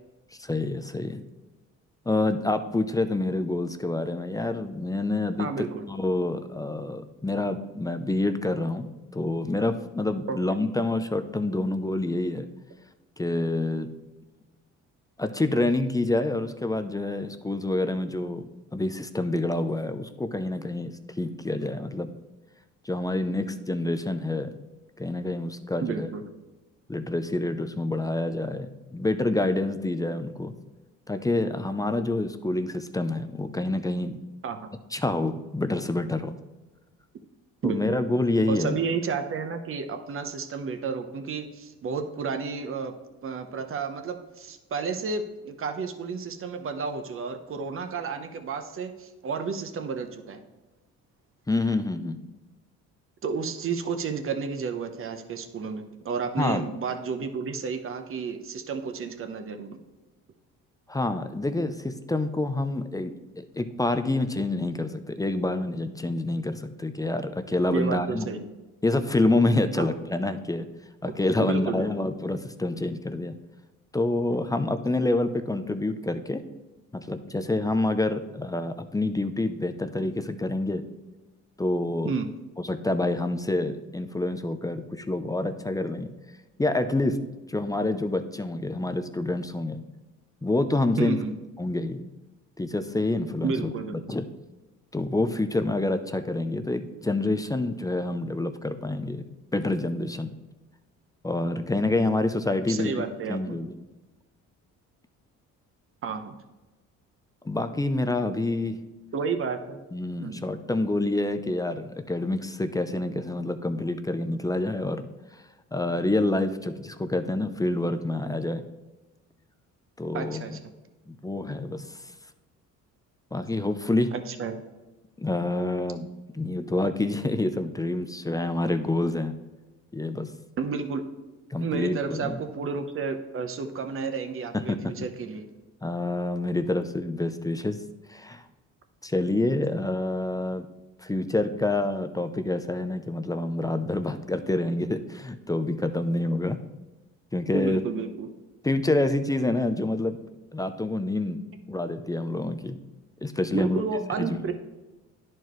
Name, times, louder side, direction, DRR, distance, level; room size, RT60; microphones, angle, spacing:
voice 1, 0.4-1.2 2.1-8.9 9.1-12.5 13.2-13.9 15.2-18.4 18.7-22.1 22.8-24.5 25.0-26.1 26.9-30.5 31.1-34.2 34.9-36.3 37.6-38.8 51.5-52.2 56.4-56.6 60.9-68.3 68.8-70.7 71.0-73.3 73.9-76.4 77.1-80.8 81.6-82.1 82.6-86.1 86.6-87.2 87.5-89.8 90.4-91.2 91.6-92.0 92.6-93.7 94.1-94.2 94.9-99.2 99.5-100.3 101.2-102.9 103.3-103.7 107.4-108.8 109.9-115.0 115.7-118.6 120.0-120.6 121.1-122.0 123.3-124.1 125.2-126.1 126.3-129.3 129.9-130.3 131.5-132.4 134.5-134.9 135.8-137.8 138.1-138.4 139.0-140.7 141.0-146.6 147.3-147.8 148.6-150.2 150.5-151.4 151.7-152.8 153.2-153.8 154.2-154.5, left 2 dB, 10° left, 9 dB, 0.5 m, -27 dB
voice 2, 5.4-5.8 10.3-10.4 25.8-26.2 34.4-34.7 37.6-37.8 38.5-42.9 43.2-50.4 53.2-59.8 67.7-68.5 69.8-69.9 71.4-71.9 82.0-82.3 91.0-91.3 93.4-94.0 102.7-103.6 106.0-106.3 109.1-109.8 110.2-110.4 120.1-120.6 124.1-124.6 130.6-131.0 131.6-135.5 147.5-148.3 153.5-154.5, right 5 dB, 40° right, 7 dB, 0.9 m, -31 dB
10.5 x 4.6 x 3.1 m, 1.1 s
cardioid pair, 90°, 32 cm